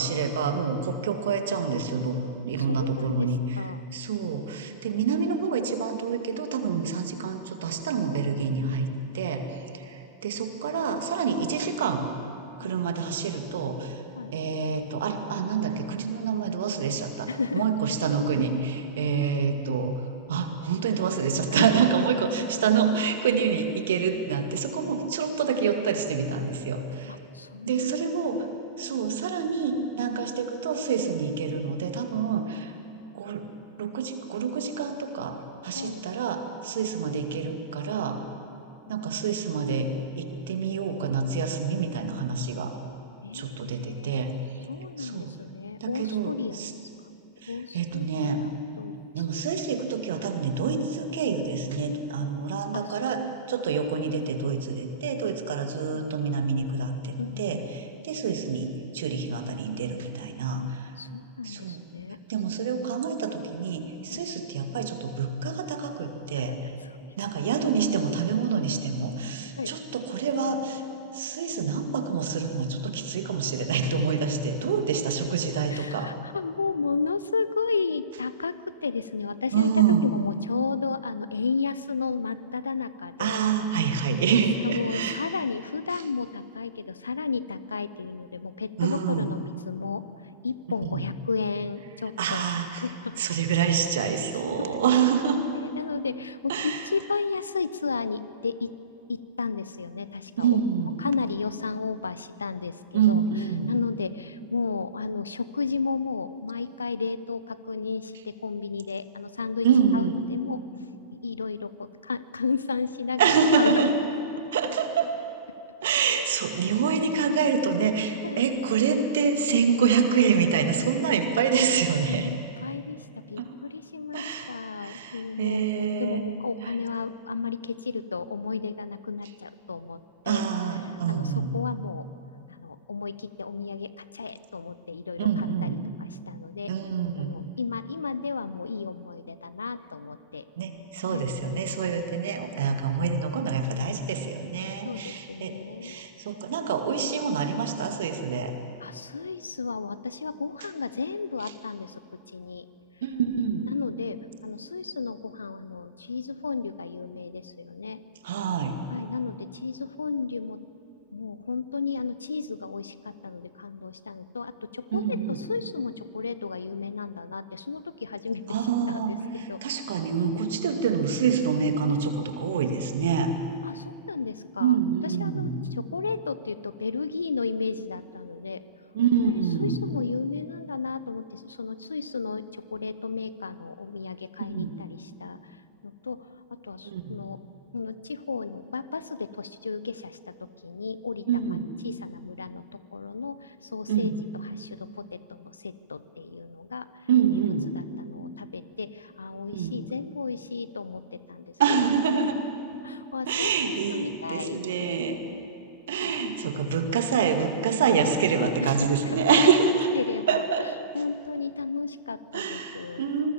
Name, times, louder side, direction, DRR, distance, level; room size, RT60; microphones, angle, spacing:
voice 1, 0.0-2.2 2.4-3.4 3.9-12.1 12.6-14.0 14.3-19.9 20.3-27.2 27.7-28.5 28.8-32.7 33.1-33.5 33.8-35.4 35.6-38.2 38.9-39.9 40.2-42.7 43.3-44.3 45.0-45.4 45.8-46.7 47.4-48.5 49.1-53.2 53.5-60.9 61.4-61.8 62.3-66.7 67.2-70.8 71.1-76.1 79.5-80.1 83.2-85.2 88.8-89.3 90.8-91.1 92.2-92.8 93.2-95.4 96.5-96.8 100.4-101.0 102.9-103.7 109.6-110.2 113.2-114.0 114.5-115.1 115.8-122.3 123.4-123.5 124.1-126.3 130.3-131.5 135.2-135.8 136.7-137.4 140.6-145.6 145.8-148.5 153.0-153.7 158.2-158.8 164.9-165.4 168.5-169.1 169.6-173.3 174.6-175.6 178.9-179.8 184.5-184.7 186.8-187.2 191.3-191.7 193.9-194.2 197.1-197.7 199.5-199.8 201.6-202.4 203.3-205.2 205.9-209.9 210.3-210.7 212.3-213.3, right 6 dB, 60° right, 6 dB, 2.2 m, -26 dB
voice 2, 2.6-3.8 12.6-12.7 14.2-14.3 17.3-17.7 21.5-21.7 24.8-25.2 27.1-28.3 35.7-36.0 43.2-44.3 44.7-46.6 47.5-49.2 52.7-53.0 55.9-56.0 57.2-57.6 60.4-62.2 64.1-64.2 66.3-66.4 66.8-66.9 69.6-69.7 71.2-71.3 75.7-83.4 83.7-83.9 84.3-90.1 90.4-92.4 92.8-93.2 94.4-94.8 95.6-98.7 99.1-100.6 101.0-103.2 103.7-109.7 109.9-110.6 111.1-113.3 113.6-113.9 116.1-116.2 118.2-118.4 122.1-125.6 126.0-130.4 131.1-132.1 132.5-136.7 137.2-140.4 141.1-141.3 141.8-142.0 144.2-144.5 144.8-145.9 148.8-151.9 152.3-152.7 153.7-158.0 158.9-160.6 161.1-169.1 169.3-169.6 173.6-174.8 175.0-178.6 179.2-185.6 185.8-187.4 187.7-191.6 191.8-194.1 194.3-196.9 197.2-197.3 197.7-201.5 202.8-204.9 205.3-205.5 206.0-206.1 208.6-209.4 210.0-210.4 210.9-213.1, left 4 dB, 75° left, 16 dB, 0.7 m, -33 dB
26.5 x 21.0 x 7.3 m, 2.8 s
figure-of-eight pair, 90°, 0 cm